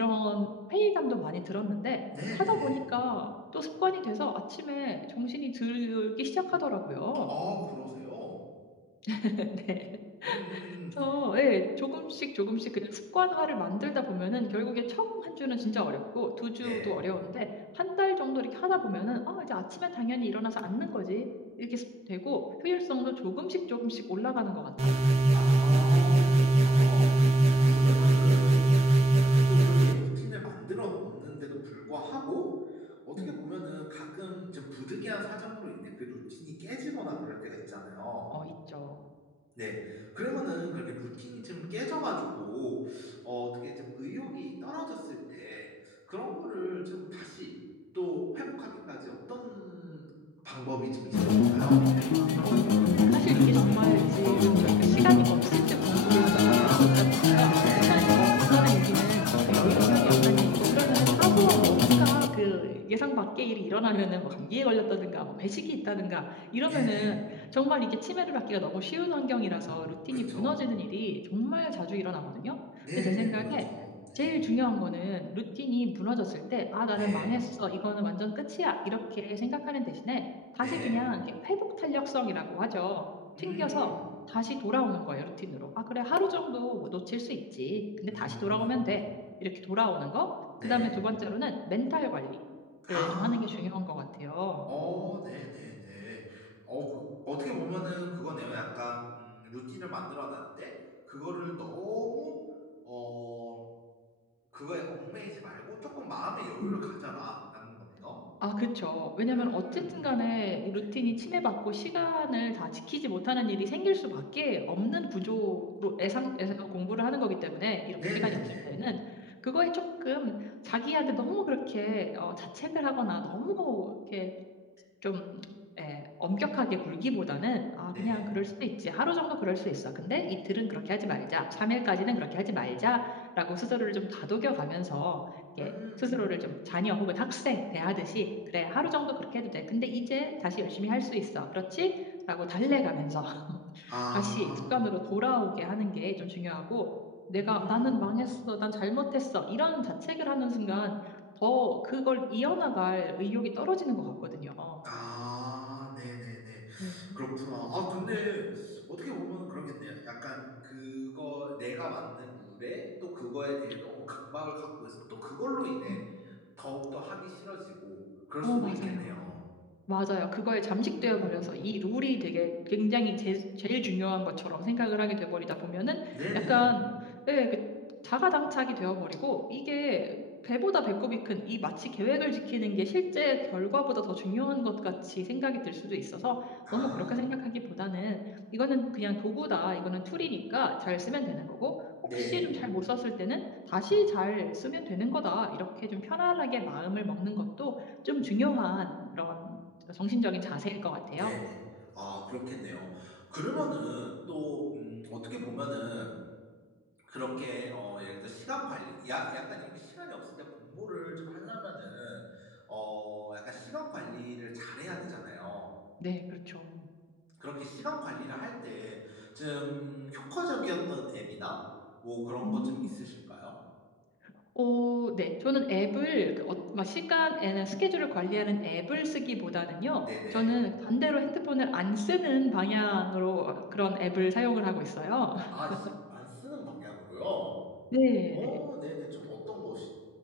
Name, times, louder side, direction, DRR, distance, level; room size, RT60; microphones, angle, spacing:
voice 1, 0.0-2.0 2.5-7.3 9.1-9.8 10.2-10.7 11.0-17.5 17.7-21.3 21.6-21.8 22.1-24.9 33.2-33.3 38.3-39.0 52.4-57.5 57.9-67.2 67.5-72.6 73.1-73.6 74.2-80.2 80.5-83.1 83.4-83.9 84.3-89.0 89.4-90.3 90.6-92.4 92.9-94.6 106.6-106.8 108.4-118.4 118.7-119.0 119.4-120.3 120.6-124.3 125.0-135.2 135.6-135.7 136.0-138.3 138.5-141.9 142.3-146.9 147.3-151.0 151.4-154.8 156.8-157.2 165.9-166.0 168.4-169.5 169.9-176.2 176.5-176.9 177.3-177.6 178.0-186.4 186.7-188.2 188.5-191.7 192.2-193.4 193.7-195.7 195.9-197.7 198.0-199.6 199.9-201.3 216.0-216.9 222.4-222.9 224.6-230.0 230.3-235.5 237.9-238.5, left 3 dB, 50° left, 6 dB, 0.7 m, -31 dB
voice 2, 2.1-2.8 7.3-8.4 10.2-10.9 16.6-16.9 25.3-28.6 29.5-32.5 32.7-38.3 39.6-47.5 47.9-50.1 50.4-51.8 57.6-58.1 66.7-67.1 70.1-70.5 72.8-74.4 76.9-77.3 80.6-80.9 83.3-84.0 88.1-88.7 90.6-90.9 92.9-93.5 94.7-100.7 101.1-102.4 102.8-103.6 104.5-108.2 109.2-109.9 118.0-118.7 127.9-128.2 135.6-136.2 143.9-144.7 147.3-147.9 154.8-168.0 168.3-169.4 170.9-171.3 176.1-176.6 186.7-187.2 192.0-192.5 201.1-201.5 201.9-206.1 207.1-215.7 217.4-221.6 222.0-223.5 230.0-230.5 235.5-237.6 238.3-239.9, left 1 dB, 10° right, -7 dB, 2.7 m, -38 dB
sound 1, 24.8-29.9, right 2 dB, 30° right, 0.6 m, -22 dB
sound 2, 51.1-62.3, left 6 dB, 90° left, 0.4 m, -23 dB
11.5 x 6.0 x 3.8 m, 1.5 s
head